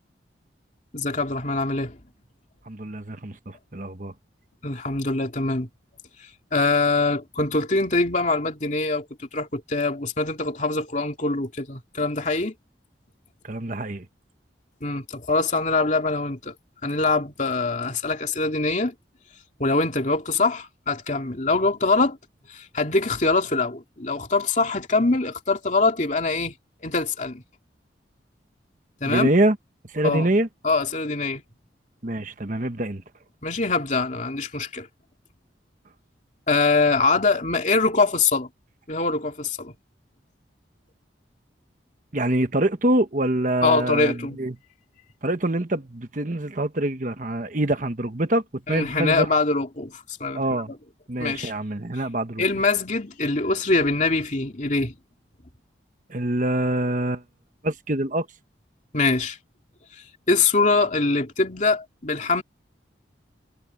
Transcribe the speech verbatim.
ازيك يا عبد الرحمن عامل ايه؟ الحمد لله. ازيك يا مصطفى؟ ايه الاخبار؟ الحمد لله تمام. آه كنت قلت لي انت ليك بقى معلومات دينية وكنت بتروح كتاب وسمعت انت كنت حافظ القرآن كله وكده الكلام ده حقيقي؟ الكلام ده حقيقي. امم طب خلاص هنلعب لعبة انا وانت. هنلعب آه هسألك أسئلة دينية، ولو انت جاوبت صح هتكمل، لو جاوبت غلط هديك اختيارات في الأول، لو اخترت صح هتكمل، اخترت غلط يبقى انا ايه؟ انت اللي تسألني. تمام؟ دينيه. اسئله اه دينيه. اه أسئلة دينية. ماشي تمام، ابدا انت. ماشي هبدأ انا، ما عنديش مشكلة. آه عادة ما ايه الركوع في الصلاة؟ ايه هو الركوع في الصلاة؟ يعني طريقته ولا اه طريقته. إيه؟ طريقته ان انت بتنزل تحط رجلك على ايدك عند ركبتك وتميل انحناء تنزل. بعد الوقوف، اسمها الانحناء اه بعد الوقوف. ماشي يا ماشي. عم، هنا بعد ايه الركوع. المسجد اللي أسري بالنبي فيه إليه؟ المسجد الاقصى. ماشي. ايه السورة اللي بتبدأ بالحمد؟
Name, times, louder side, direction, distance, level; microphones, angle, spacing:
voice 1, 0.9-2.0 4.6-5.7 6.5-9.1 9.3-12.5 14.8-16.5 16.8-18.9 19.6-22.2 22.5-26.6 26.8-27.4 29.0-29.3 30.0-30.3 30.6-31.4 33.4-34.9 36.5-38.5 38.9-39.7 43.6-44.4 48.7-50.6 51.2-51.5 52.4-54.9 58.9-59.4 60.3-62.4, left 3 dB, 40° left, 2.8 m, -23 dB
voice 2, 2.7-4.1 13.4-14.0 29.0-29.6 29.9-30.5 32.0-33.0 42.1-44.5 45.2-48.4 48.7-49.3 50.3-50.7 51.1-52.4 56.1-57.2 57.6-58.3, right 1 dB, 45° right, 1.3 m, -25 dB
head